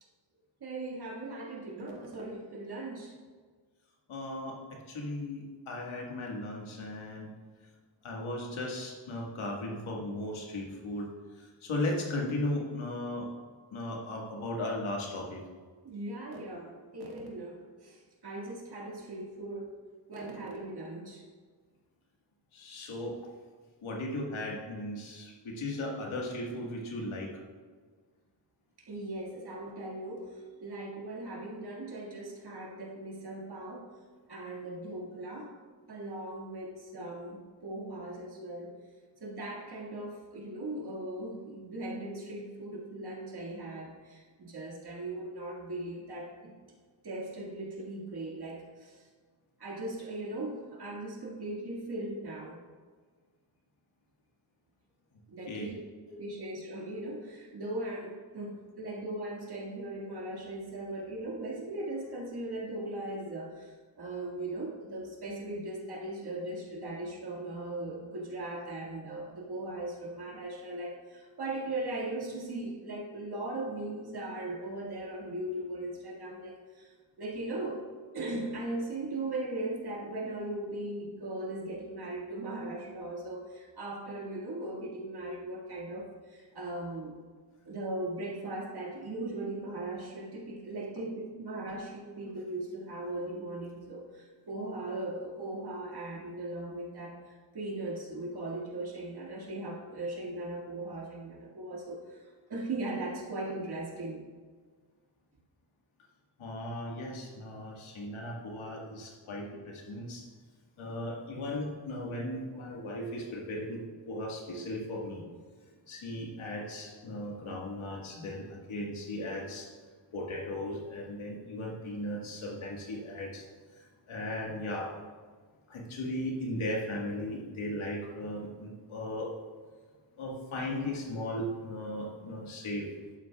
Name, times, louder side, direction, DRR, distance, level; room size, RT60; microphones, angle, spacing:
voice 1, 0.6-3.2 15.8-19.8 20.1-21.2 28.9-33.9 34.3-35.5 35.9-38.7 39.2-46.5 47.0-49.0 49.6-52.6 55.3-55.7 56.1-76.9 77.2-77.8 78.1-87.1 87.7-102.2 102.5-104.2, right 2 dB, 55° right, -2 dB, 2.0 m, -38 dB
voice 2, 4.1-7.3 8.0-11.1 11.4-13.3 13.7-15.4 22.5-23.2 23.8-27.3 55.5-55.7 106.4-110.3 110.8-115.2 115.9-119.7 120.1-123.4 124.1-124.9 125.7-129.3 130.2-132.9, left 1 dB, 90° left, -1 dB, 1.7 m, -36 dB
11.0 x 8.5 x 2.3 m, 1.5 s
cardioid pair, 85°, 47 cm